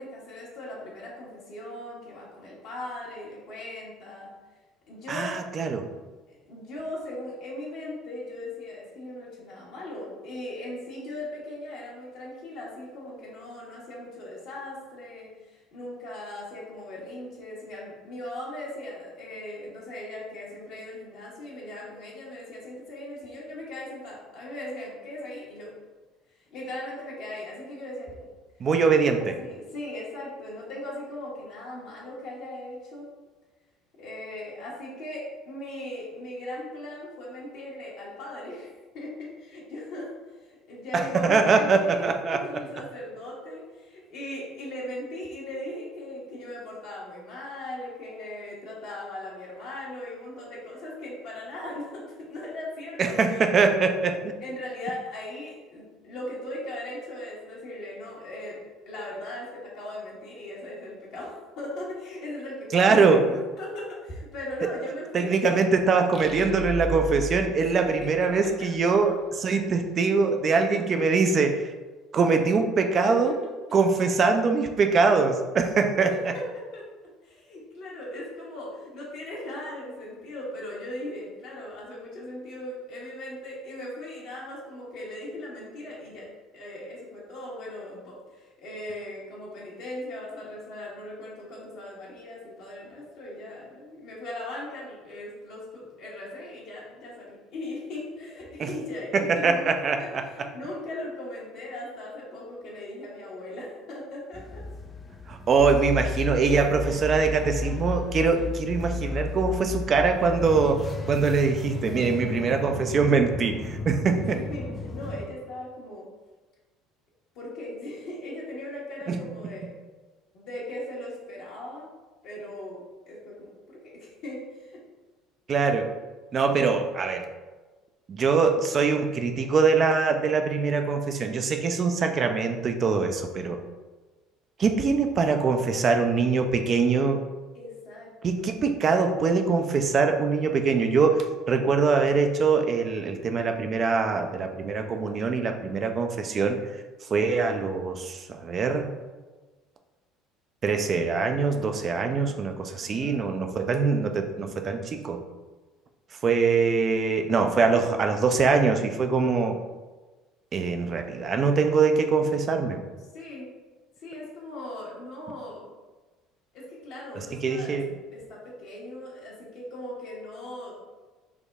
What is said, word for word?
que hacer esto de la primera confesión, que va con el padre y le cuenta. Yo, Ah, claro. yo, según en mi mente, yo decía, es que yo no he hecho nada malo. Y en sí yo de pequeña era muy tranquila, así como que no, no hacía mucho desastre, nunca hacía como berrinches. Mi, mi mamá me decía, eh, no sé, ella que siempre ha ido al gimnasio y me llevaba con ella, me decía, siéntese bien en el sillón, yo me quedaba ahí sentada. A mí me decían, ¿qué es ahí? Y yo literalmente me quedé ahí. Así que yo decía, como, Muy sí, obediente. sí, exacto, no tengo así como que nada malo que haya hecho. Eh, así que mi, mi gran plan fue mentirle al padre. Yo, ya llegó el momento con el sacerdote y, y le mentí y le dije que, que yo me portaba muy mal, que trataba mal a mi hermano y un montón de cosas que para nada no, no eran ciertas. En realidad, ahí lo que tuve que haber hecho es decirle, no, eh, la verdad es que te acabo de mentir y ese es el pecado. Ese es el pecado. Claro. Pero no, yo me fui. Técnicamente estabas cometiéndolo en la confesión. Es la primera vez que yo soy testigo de alguien que me dice, cometí un pecado confesando mis pecados. Claro, es como, no tiene nada de sentido, pero yo dije, claro, hace mucho sentido en mi mente y me fui y nada más como que le dije la mentira y ya, eh, eso fue todo. Bueno, po- eh, como penitencia vas a rezar, no recuerdo cuántas Aves Marías y Padre Nuestro y ya me fui a la banca, eh, los eh, recé y ya, ya salí. Y, y ya, y nunca, nunca lo comenté hasta hace poco que le dije a mi abuela. Oh, me imagino, ella profesora de catecismo, quiero, quiero imaginar cómo fue su cara cuando, cuando le dijiste, miren, mi primera confesión mentí. Sí, no, ella estaba como, ¿por qué? Ella tenía una cara como de, de que se lo esperaba, pero esto como, ¿por qué? Claro. No, pero, a ver, yo soy un crítico de la, de la primera confesión. Yo sé que es un sacramento y todo eso, pero ¿qué tiene para confesar un niño pequeño? ¿Qué, qué Exacto. pecado puede confesar un niño pequeño? Yo recuerdo haber hecho el, el tema de la primera, de la primera comunión y la primera confesión fue a los, a ver, trece años, doce años, una cosa así, no, no fue tan, no, te- no fue tan chico. Fue, no, fue a los, a los doce años y fue como, en realidad no tengo de qué confesarme. Sí, sí, es como, no, es que claro, Así o que sea, es- dije, está pequeño, así que como que no.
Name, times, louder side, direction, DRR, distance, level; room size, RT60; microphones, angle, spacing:
voice 1, 0.0-4.3 4.9-5.4 6.3-25.7 26.5-28.3 28.8-33.1 34.0-38.7 38.9-40.1 40.4-42.0 42.3-53.4 54.4-58.6 58.9-65.6 67.6-68.5 69.0-69.1 73.0-73.3 73.7-73.8 76.3-76.8 77.2-86.3 86.5-99.7 100.0-104.6 114.3-116.1 117.3-119.7 120.3-121.9 122.2-124.8 137.5-138.1 138.4-138.6 152.7-153.3 163.1-163.5 164.0-165.7 166.5-167.8 168.1-170.7, left 1 dB, 65° left, -5 dB, 1.0 m, -38 dB
voice 2, 5.1-5.9 28.6-29.2 40.9-42.4 53.0-54.3 62.7-63.2 64.6-64.7 65.1-71.7 72.1-73.3 73.7-76.1 98.6-98.7 99.1-100.2 105.3-114.4 119.1-119.2 125.5-125.9 126.3-127.3 128.1-133.6 134.6-137.2 138.2-146.6 147.1-148.9 150.6-155.2 156.2-159.6 160.5-162.8 167.4-167.9, right 4 dB, 45° right, 6 dB, 0.4 m, -23 dB
sound 1, 66.1-68.8, equal, 5° left, 0.7 m, -35 dB
sound 2, 104.3-115.3, left 3 dB, 25° left, 0.3 m, -34 dB
3.4 x 2.1 x 3.5 m, 1.2 s
hypercardioid pair, 70°, 0 cm